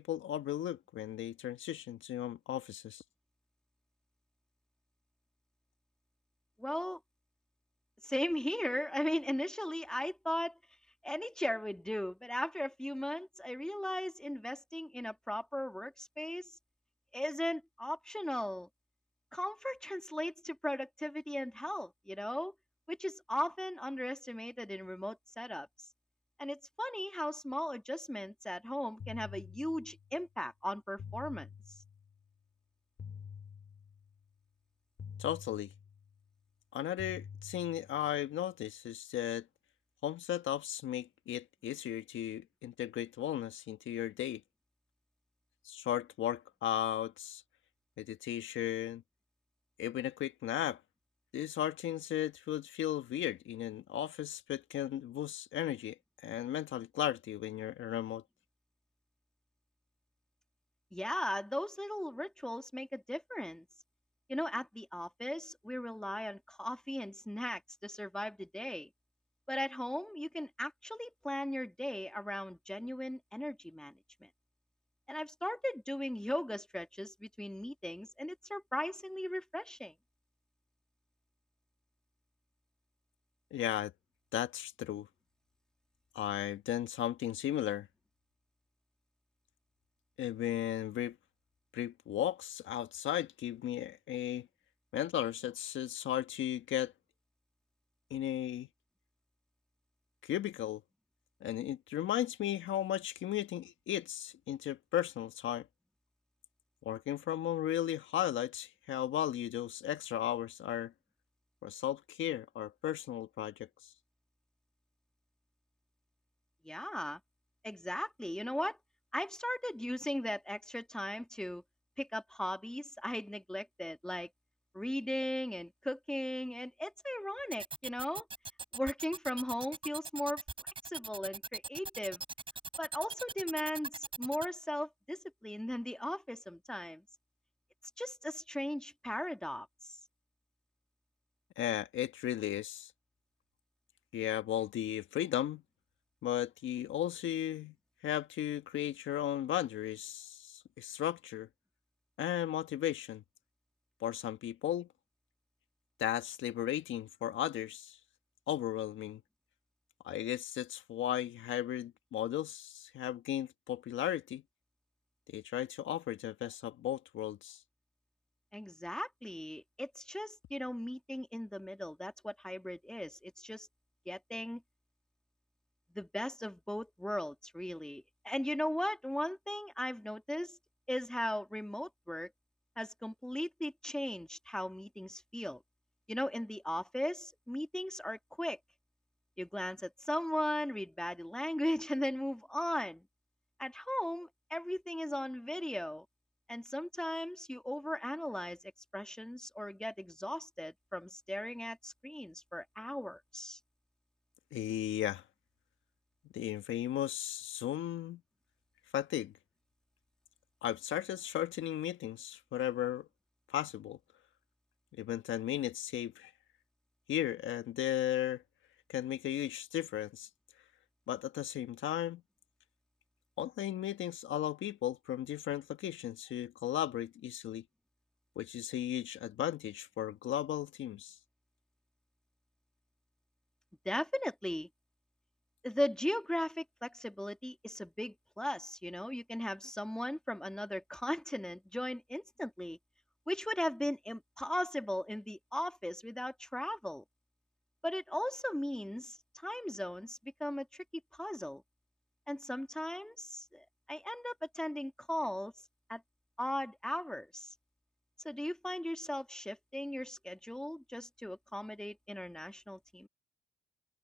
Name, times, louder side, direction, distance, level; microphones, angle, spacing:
voice 1, 0.0-3.0 35.2-35.7 36.7-39.4 40.0-44.4 45.6-47.4 48.0-49.0 49.8-50.8 51.3-55.9 56.2-58.2 83.5-83.9 84.3-85.1 86.1-87.9 90.2-91.1 91.7-94.5 94.9-96.9 98.1-98.7 100.2-100.8 101.4-105.7 106.8-110.9 111.6-113.9 141.6-142.9 144.1-145.6 146.2-147.7 148.0-151.5 152.2-153.2 154.0-154.9 156.0-158.0 158.5-159.2 160.0-164.4 165.3-167.6 204.5-205.2 206.3-208.2 208.9-209.3 210.6-213.1 213.5-214.0 215.0-216.3 217.1-218.4 218.9-220.3 221.1-222.2 223.4-227.6 228.3-231.1, left 11 dB, 75° left, 1.5 m, -35 dB
voice 2, 6.6-7.0 8.0-10.6 11.0-16.5 17.1-18.7 19.3-22.5 22.9-25.7 26.4-31.5 60.9-63.7 64.3-68.9 69.5-73.9 74.2-74.3 75.1-79.9 116.6-117.2 117.6-118.8 119.1-121.6 122.0-124.3 124.7-128.3 128.7-130.4 130.8-132.2 132.8-137.0 138.0-140.0 168.5-173.7 174.1-174.6 175.9-180.6 180.9-182.3 182.8-185.6 186.1-188.6 189.4-193.1 193.6-196.1 196.5-198.6 198.9-203.6 233.9-234.7 235.6-242.8 243.3-247.0 247.8-250.7 251.2-251.6 252.3-255.5 255.9-256.0 256.4-257.5 258.2-263.1, left 1 dB, 5° left, 1.9 m, -38 dB
sound 1, 29.0-30.2 31.0-32.2 33.0-34.2 35.0-36.2 37.0-38.2, left 7 dB, 50° left, 4.0 m, -48 dB
sound 2, 127.5-134.5, right 4 dB, 25° right, 5.7 m, -41 dB
cardioid pair, 90°, 20 cm